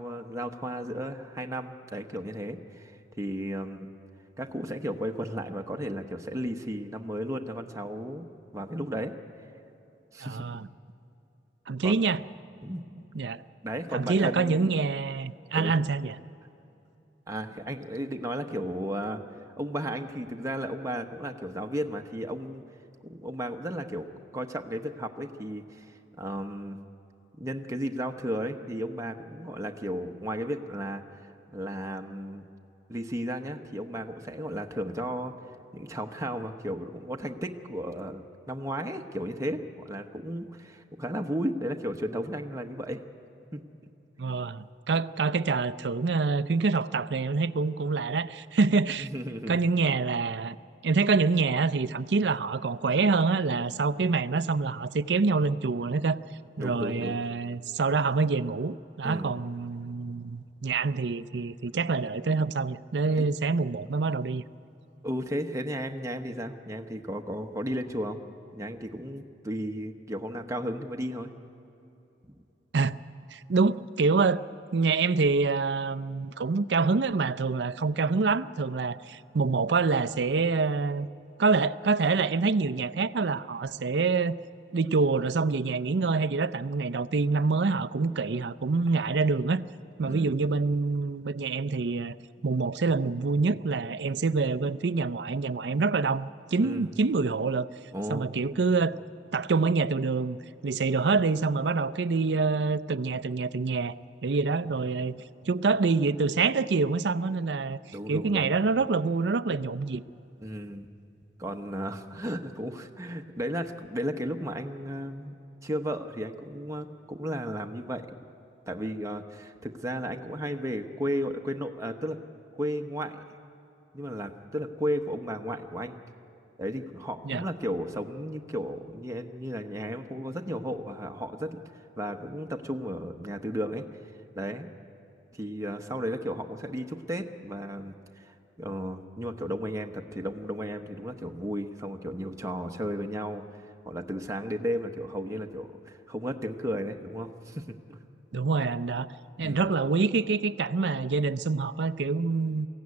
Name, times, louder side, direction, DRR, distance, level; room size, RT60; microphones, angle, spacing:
voice 1, 0.0-3.9 4.4-8.3 8.5-9.1 10.1-10.5 11.8-12.1 12.6-13.1 13.6-14.7 15.5-15.7 17.3-19.2 19.6-22.6 23.0-24.1 24.3-26.8 27.3-31.0 31.5-32.5 32.9-35.3 35.7-43.0 43.5-43.6 49.0-49.6 56.6-57.2 59.0-59.4 65.0-68.2 68.5-71.3 72.3-72.4 90.1-90.3 96.6-96.9 97.9-98.3 107.9-108.5 110.4-110.9 111.4-115.3 115.6-118.1 118.7-122.2 122.5-123.2 123.9-126.0 126.6-133.8 134.3-134.7 135.3-148.0 149.4-149.7, equal, 20° right, 4 dB, 0.9 m, -34 dB
voice 2, 10.2-10.7 11.7-12.2 13.1-13.4 13.9-16.1 44.2-49.1 49.5-50.6 50.8-56.2 56.6-64.4 72.7-73.0 73.3-74.4 74.7-81.1 81.4-84.3 84.7-89.6 90.0-92.1 92.4-97.7 98.1-98.9 99.3-100.4 100.6-103.9 104.2-107.8 108.1-110.0 127.2-127.5 148.3-149.1 149.4-152.7, right 4 dB, 70° right, 15 dB, 0.5 m, -26 dB
22.5 x 15.5 x 9.6 m, 2.9 s
head